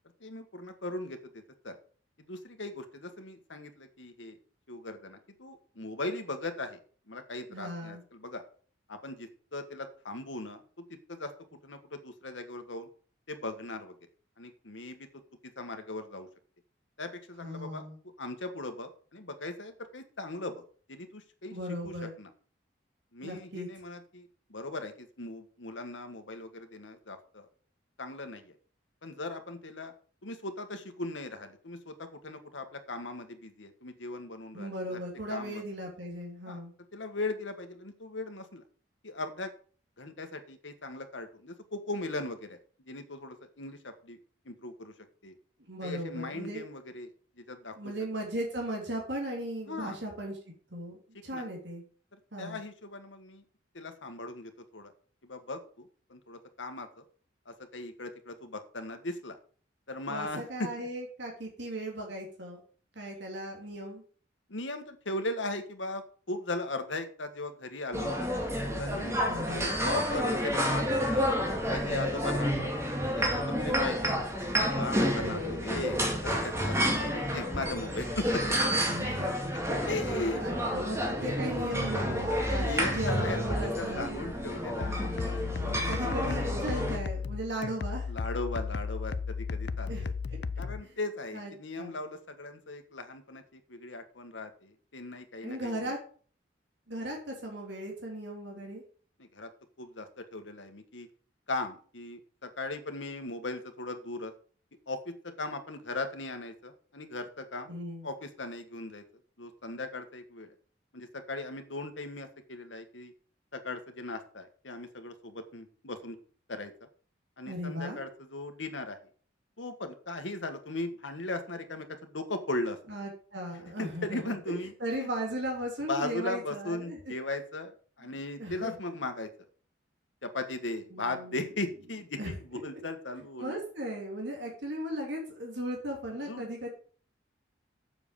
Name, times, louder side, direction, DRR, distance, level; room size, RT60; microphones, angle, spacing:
voice 1, 0.2-1.8 2.2-4.4 4.7-6.8 7.1-8.4 8.9-10.6 11.1-11.3 11.6-12.9 13.3-13.9 14.4-15.1 15.6-16.3 17.0-17.8 18.2-20.6 20.9-21.6 21.8-22.3 23.1-27.5 28.0-28.5 29.0-29.9 30.2-35.0 35.3-35.6 36.5-36.6 36.9-38.6 39.0-39.5 40.0-42.6 42.9-44.2 44.4-44.9 45.2-45.4 45.8-47.1 47.4-47.9 49.7-50.0 51.3-51.5 52.4-53.4 53.7-54.9 55.3-57.0 57.5-59.4 59.9-60.7 64.5-68.3 68.8-71.3 71.7-72.7 73.1-78.7 79.9-80.4 82.5-86.2 88.1-90.1 90.6-95.9 99.2-99.5 99.8-101.1 101.5-104.3 104.9-107.7 108.0-109.0 109.4-110.5 110.9-113.1 113.5-116.2 116.5-116.7 117.4-119.0 119.6-122.8 123.8-124.7 125.0-125.1 125.9-127.7 128.0-129.3 130.2-133.6 136.3-136.5, left 2 dB, 90° left, 7 dB, 1.6 m, -38 dB
voice 2, 7.5-8.0 17.4-18.0 21.5-22.1 23.2-23.7 34.5-36.7 45.7-46.6 47.8-50.3 50.7-51.8 52.3-52.6 60.1-62.6 62.9-64.0 69.3-69.8 75.1-75.8 78.8-79.8 80.1-84.1 85.6-88.1 89.9-90.4 90.8-91.0 91.3-91.5 91.8-91.9 95.4-96.0 96.9-98.8 107.7-108.1 117.5-118.0 122.9-124.3 124.8-127.0 128.4-128.8 130.9-131.5 132.2-132.3 133.4-136.7, right 1 dB, 75° right, 0 dB, 3.2 m, -37 dB
sound 1, 67.9-87.0, equal, 15° right, 2.1 m, -30 dB
sound 2, 84.8-90.8, left 5 dB, 65° left, 0.5 m, -34 dB
7.5 x 7.0 x 6.9 m, 0.43 s
head